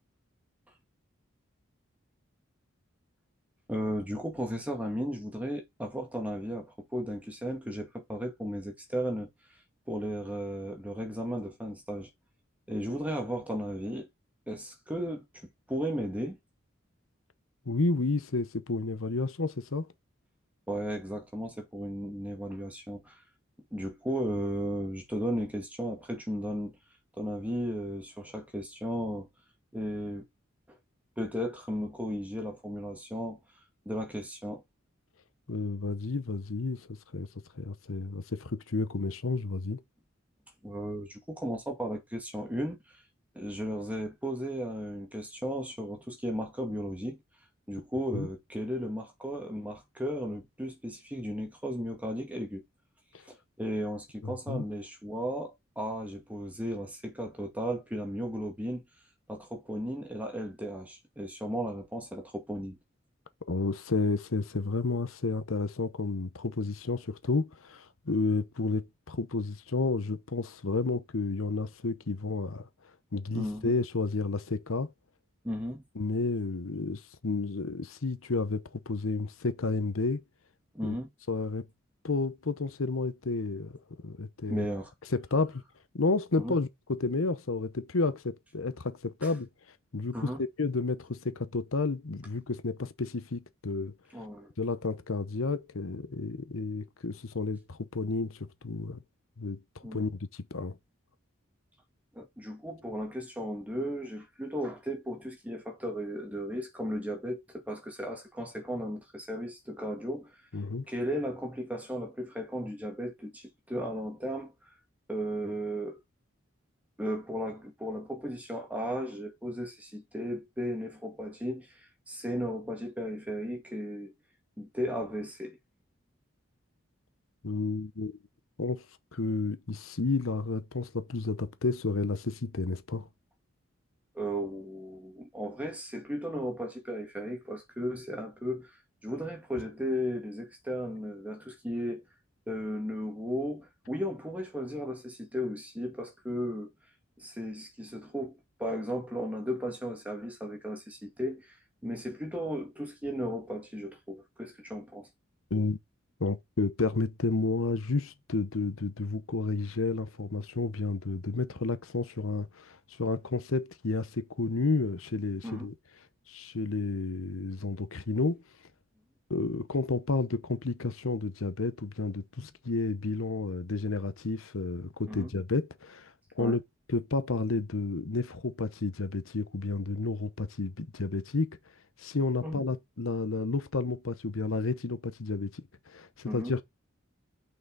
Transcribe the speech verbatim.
Euh, du coup, professeur Amine, je voudrais avoir ton avis à propos d'un Q C M que j'ai préparé pour mes externes pour leur, euh, leur examen de fin de stage. Et je voudrais avoir ton avis. Est-ce que tu pourrais m'aider? Oui, oui, c'est, c'est pour une évaluation, c'est ça? Ouais, exactement, c'est pour une, une évaluation. Du coup, euh, je te donne les questions, après tu me donnes ton avis euh, sur chaque question et peut-être me corriger la formulation de la question. Euh, vas-y, vas-y, ça serait, ça serait assez, assez fructueux comme échange, vas-y. Euh, du coup, commençons par la question un. Je leur ai posé euh, une question sur tout ce qui est marqueur biologique. Du coup, Mhm. euh, quel est le marqueur, marqueur le plus spécifique d'une nécrose myocardique aiguë? Et en ce qui concerne Mhm. les choix, A, j'ai posé la C K totale, puis la myoglobine, la troponine et la L D H. Et sûrement la réponse est la troponine. Euh, c'est, c'est, c'est vraiment assez intéressant comme proposition, surtout. Euh, pour les propositions, je pense vraiment qu'il y en a ceux qui vont euh, glisser Mhm, et choisir la C K, mhm, mais euh, s- si tu avais proposé une C K M B, euh, mhm. ça aurait po- potentiellement été, euh, été Meilleur. acceptable. Non, ce n'est pas Mhm, du côté meilleur, ça aurait été pu accept- être acceptable. Du coup, mhm. c'est mieux de mettre C K total, vu que ce n'est pas spécifique de, Ouais. de l'atteinte cardiaque euh, et, et que ce sont les troponines, surtout euh, les troponines Mhm. de type un. Du coup, pour la question deux, j'ai plutôt opté pour tout ce qui est facteur de risque, comme le diabète, parce que c'est assez conséquent dans notre service de cardio. Mhm. Quelle est la complication la plus fréquente du diabète de type deux à long terme? Euh, euh, pour la, pour la proposition A, j'ai posé cécité, B, néphropathie, C, neuropathie périphérique et D, A V C. Euh, Je pense que ici, la réponse la plus adaptée serait la cécité, n'est-ce pas? Euh, en vrai, c'est plutôt neuropathie périphérique parce que c'est un peu. Je voudrais projeter les externes vers tout ce qui est euh, neuro. Oui, on pourrait choisir la cécité aussi parce que c'est ce qui se trouve. Par exemple, on a deux patients au service avec la cécité, mais c'est plutôt tout ce qui est neuropathie, je trouve. Qu'est-ce que tu en penses? Euh, Donc, euh, permettez-moi juste de, de- de vous corriger l'information, ou bien de, de mettre l'accent sur un, sur un concept qui est assez connu euh, chez les, chez Mhm. les, chez les endocrinos. Euh, quand on parle de complications de diabète ou bien de tout ce qui est bilan euh, dégénératif euh, côté Mhm. diabète, on ne Ouais. peut pas parler de néphropathie diabétique ou bien de neuropathie bi- diabétique si on n'a pas Mhm. la, la- la- l'ophtalmopathie ou bien la rétinopathie diabétique. C'est-à-dire, Mhm.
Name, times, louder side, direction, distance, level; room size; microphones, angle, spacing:
voice 1, 3.7-9.3 9.9-12.1 12.7-14.1 14.5-16.4 20.7-23.2 23.7-26.7 27.2-29.3 29.7-30.3 31.2-33.4 33.9-34.6 40.6-43.0 43.3-47.2 47.7-52.6 53.6-58.8 59.3-62.8 73.3-73.7 75.4-75.8 80.7-81.1 84.5-84.9 86.4-86.6 89.2-89.3 90.1-90.4 94.1-94.5 99.8-100.1 102.2-110.3 110.9-114.5 115.1-116.0 117.0-121.8 122.1-124.1 124.6-125.6 134.1-138.8 139.0-142.0 142.5-146.7 147.2-151.6 151.8-155.1 165.4-165.7 175.1-175.3 176.4-176.6 182.4-182.6 186.3-186.5, equal, 5° right, 2.1 m, -35 dB
voice 2, 17.7-19.9 35.5-37.3 37.5-39.8 48.1-48.3 54.2-54.7 63.5-72.7 73.1-74.9 76.0-80.2 80.8-81.0 81.3-81.7 82.0-83.8 84.0-84.7 85.1-85.6 85.9-89.5 89.9-93.9 94.6-99.0 99.4-100.8 110.5-110.9 127.4-128.1 128.6-128.8 129.1-133.1 155.5-155.8 156.2-165.7 166.3-168.4 169.3-176.6 176.9-181.6 182.0-185.6 185.9-186.6, left 3 dB, 85° left, 0.9 m, -31 dB
6.9 x 5.7 x 3.9 m
head